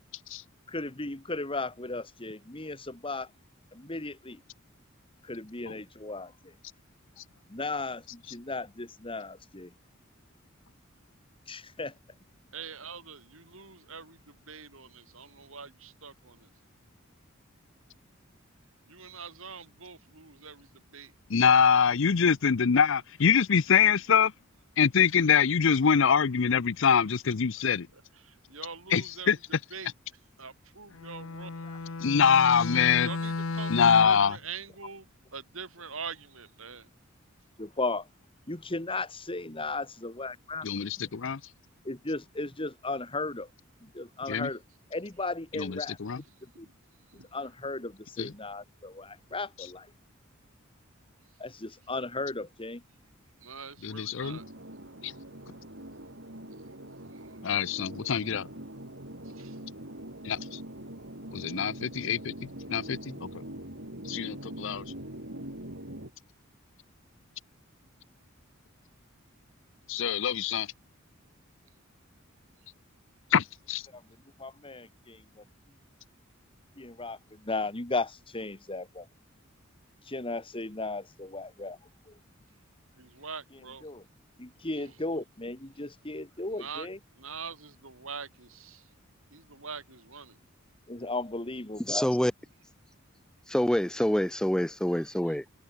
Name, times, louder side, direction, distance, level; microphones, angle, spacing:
voice 1, 0.7-3.3 3.7-4.4 5.2-6.5 7.5-9.7 11.5-11.9 31.6-31.8 37.6-38.1 38.5-40.7 41.0-41.1 41.8-43.5 43.8-44.6 44.9-46.2 46.6-46.7 47.3-49.9 51.4-52.8 73.9-74.0 74.4-75.4 76.8-79.1 80.1-81.8 82.1-82.2 83.8-84.0 84.4-87.0 90.9-92.0, left 3 dB, 25° left, 1.9 m, -36 dB
voice 2, 12.5-16.5 18.9-21.1 27.6-29.4 29.7-29.9 30.4-31.9 33.0-35.1 35.3-36.9 46.6-46.7 47.1-47.3 53.4-54.4 56.5-56.7 56.9-57.2 59.2-59.6 83.0-83.9 84.7-84.9 86.5-86.9 87.2-88.9 89.3-90.4 94.9-95.4, right 5 dB, 80° right, 8.0 m, -44 dB
voice 3, 21.3-24.3 24.8-27.9 28.9-29.4 32.0-33.1 33.7-34.4 40.6-41.4 44.3-44.5 45.6-46.2 48.2-48.3 53.8-54.4 55.0-55.1 57.4-58.5 60.2-60.6 61.3-62.3 62.7-63.3 64.0-64.8 69.9-70.7 73.3-73.8, left 7 dB, 65° left, 0.6 m, -24 dB
Bowed string instrument, 30.9-34.3, left 3 dB, 80° left, 1.0 m, -34 dB
sound 1, 54.2-66.1, right 1 dB, 60° right, 8.0 m, -43 dB
voice 4, 91.9-92.3 93.5-95.4, equal, 5° left, 0.5 m, -26 dB
head